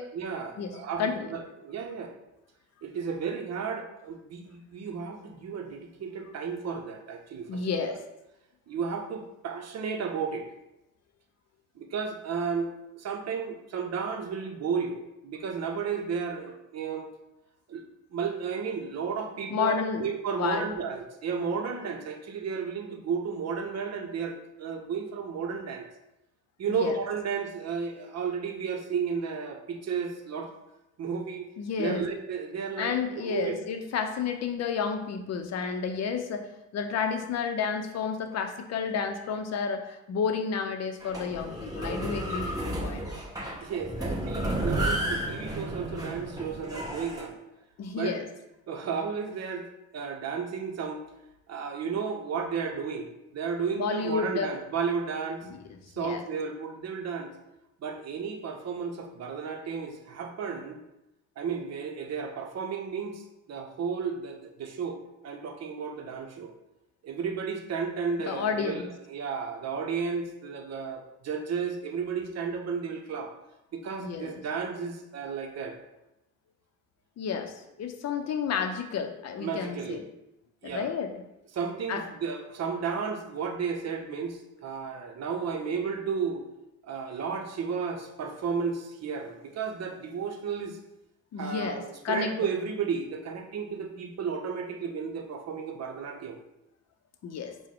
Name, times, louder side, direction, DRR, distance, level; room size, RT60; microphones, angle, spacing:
voice 1, 0.0-2.1 2.8-7.9 8.7-10.5 11.8-17.1 17.7-17.8 18.1-25.9 26.6-30.5 31.0-31.5 31.8-33.5 43.6-47.4 47.9-48.2 48.7-49.7 49.9-51.0 51.5-53.1 53.3-55.5 55.9-57.3 57.8-60.8 61.4-65.0 65.2-66.5 67.0-73.3 73.7-75.8 79.4-80.1 80.6-80.9 81.5-86.5 86.8-90.8 91.4-96.4, right 6 dB, 55° right, 4 dB, 0.7 m, -33 dB
voice 2, 0.6-1.3 7.5-7.9 19.5-20.0 20.4-20.7 26.7-27.0 31.6-32.0 32.8-36.5 36.7-43.0 47.8-48.2 53.8-54.5 55.5-56.2 68.3-68.9 74.0-74.4 77.2-80.0 80.6-81.1 81.9-82.0 91.3-92.3 97.2-97.5, left 6 dB, 55° left, 6 dB, 0.6 m, -31 dB
sound 1, 41.0-47.2, right 1 dB, 10° right, 1.4 m, -32 dB
4.6 x 2.2 x 3.7 m, 0.90 s
supercardioid pair, 65°, 31 cm